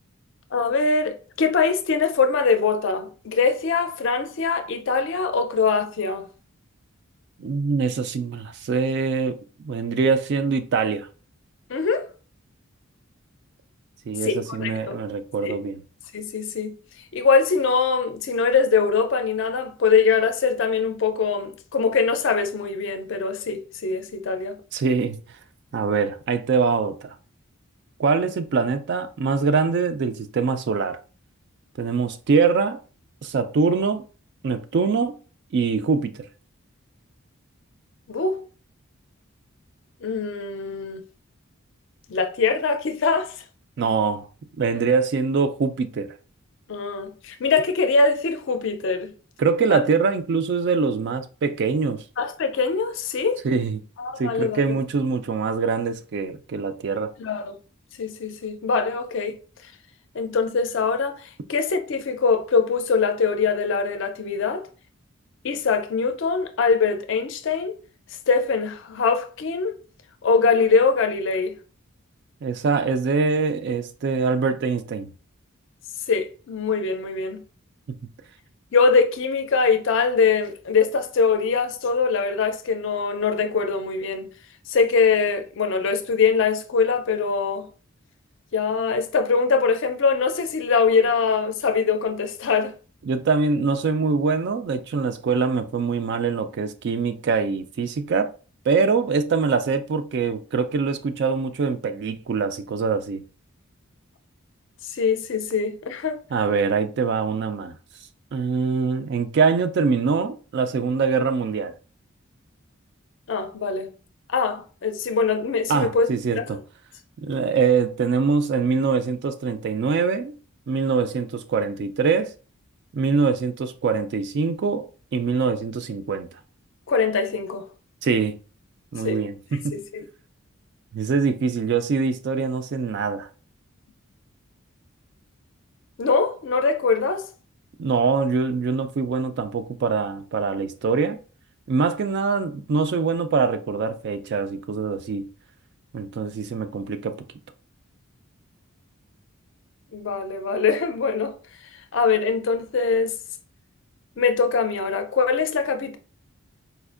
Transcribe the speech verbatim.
A ver, ¿qué país tiene forma de bota? ¿Grecia, Francia, Italia o Croacia? Mm, Esa sí me la sé. Vendría siendo Italia. Ujú. Sí, esa Sí, sí me, me correcto. recuerdo Sí, bien. sí, sí, sí. Igual si no, si no eres de Europa ni nada, puede llegar a ser también un poco como que no sabes muy bien, pero sí, sí, es Italia. Sí. A ver, ahí te va otra. ¿Cuál es el planeta más grande del sistema solar? Tenemos Tierra, Saturno, Neptuno y Júpiter. Buh. Mm, la Tierra, quizás. No, vendría siendo Júpiter. Ah, mira que quería decir Júpiter. Creo que la Tierra incluso es de los más pequeños. ¿Más pequeños? Sí. Sí, Ah, sí, vale, creo que hay vale. muchos mucho más grandes que, que la Tierra. Claro. Sí, sí, sí. Vale, ok. Entonces ahora, ¿qué científico propuso la teoría de la relatividad? ¿Isaac Newton, Albert Einstein, Stephen Hawking o Galileo Galilei? Esa es de este Albert Einstein. Sí, muy bien, muy bien. Yo de química y tal, de, de estas teorías, todo, la verdad es que no, no recuerdo muy bien. Sé que, bueno, lo estudié en la escuela, pero ya esta pregunta, por ejemplo, no sé si la hubiera sabido contestar. Yo también no soy muy bueno, de hecho en la escuela me fue muy mal en lo que es química y física, pero esta me la sé porque creo que lo he escuchado mucho en películas y cosas así. Sí, sí, sí. A ver, ahí te va una más. Mm, ¿en qué año terminó la Segunda Guerra Mundial? Ah, vale. Ah, eh, sí, bueno, me- si me Ah, puedes sí, decir las- cierto. Eh, tenemos en mil novecientos treinta y nueve, mil novecientos cuarenta y tres, mil novecientos cuarenta y cinco y mil novecientos cincuenta. cuarenta y cinco. Sí, muy Sí, bien. sí, sí, sí. Eso es difícil, yo así de historia no sé nada. ¿No? ¿No recuerdas? No, yo, yo no fui bueno tampoco para, para la historia. Más que nada, no soy bueno para recordar fechas y cosas así. Entonces sí se me complica poquito. Vale, vale. Bueno, a ver, entonces me toca a mí ahora. ¿Cuál es la capital?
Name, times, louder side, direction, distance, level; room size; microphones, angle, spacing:
voice 1, 0.5-6.3 11.7-12.1 14.2-15.0 15.4-15.6 16.1-16.8 17.1-24.6 38.1-38.4 40.0-41.1 42.1-43.3 46.7-49.1 49.7-49.8 52.2-53.5 54.0-54.8 57.2-57.6 58.0-59.4 60.1-64.7 65.4-67.8 68.3-69.8 70.2-71.5 76.1-77.4 78.7-84.3 84.7-87.7 88.5-92.7 104.9-106.2 113.3-113.9 114.3-116.4 126.9-127.6 129.0-129.2 129.7-130.1 136.0-137.2 149.9-151.4 151.9-153.2 154.2-156.0, left 5 dB, 60° left, 0.4 m, -22 dB
voice 2, 7.4-11.1 14.1-15.8 24.7-25.2 25.7-27.1 28.0-31.0 31.8-32.8 33.2-34.0 34.4-35.1 35.5-36.2 43.8-44.3 44.6-46.1 49.4-52.0 53.4-53.8 54.2-57.1 72.4-75.1 93.1-98.3 98.7-103.2 106.3-107.7 108.3-111.7 115.7-116.4 117.2-120.3 120.7-122.3 122.9-124.8 125.1-126.3 128.0-128.4 128.9-129.7 130.9-133.3 137.8-141.2 141.7-145.2 145.9-147.1, right 5 dB, 55° right, 0.3 m, -23 dB
4.3 x 2.4 x 2.4 m
head